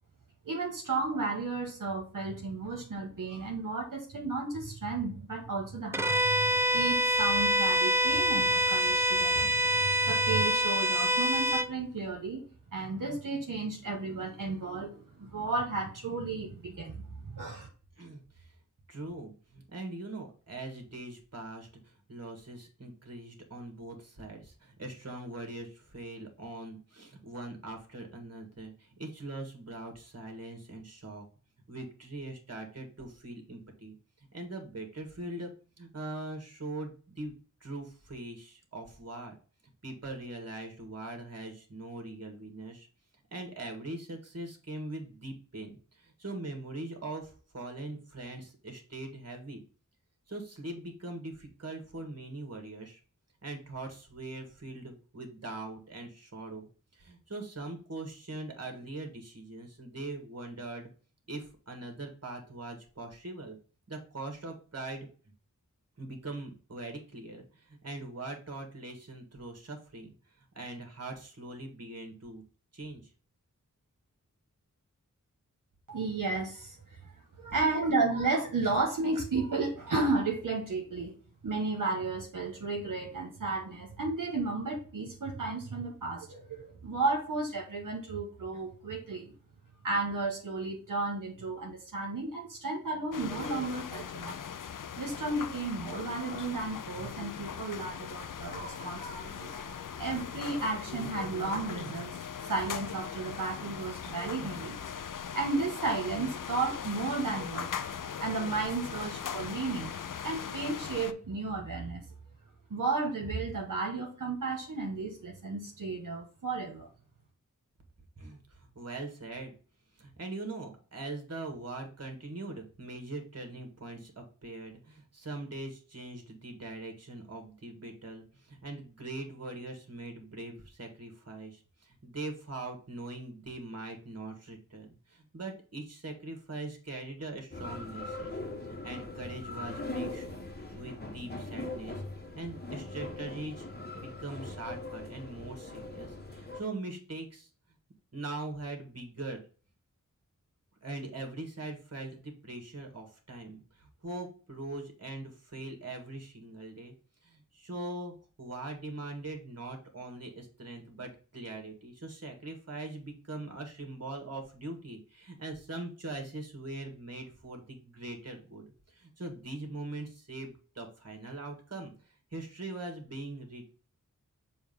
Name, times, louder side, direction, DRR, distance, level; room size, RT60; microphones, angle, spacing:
voice 1, 0.4-12.4 12.7-17.7 75.9-81.1 81.4-89.3 89.8-94.4 95.0-104.8 105.3-109.9 110.2-112.0 112.7-116.9, right 3 dB, 75° right, 1 dB, 1.2 m, -33 dB
Bowed string instrument, 5.9-11.7, equal, 10° right, 0.3 m, -26 dB
voice 2, 18.0-18.5 18.9-31.2 31.7-35.5 35.8-37.3 37.6-39.3 39.8-42.9 43.3-49.6 50.3-53.0 53.4-60.9 61.3-63.6 63.9-65.1 66.0-70.1 70.4-72.4 72.7-73.1 118.2-119.5 119.9-138.4 138.7-140.2 140.7-142.0 142.3-143.7 144.0-147.5 148.1-149.4 150.8-156.9 157.2-171.9 172.3-173.7, right 2 dB, 50° right, 3 dB, 1.6 m, -42 dB
sound 1, 93.1-111.1, left 8 dB, 75° left, 0.5 m, -40 dB
sound 2, 137.5-146.6, left 2 dB, 30° left, 1.1 m, -41 dB
7.0 x 2.6 x 5.3 m, 0.38 s
wide cardioid pair, 75°, 32 cm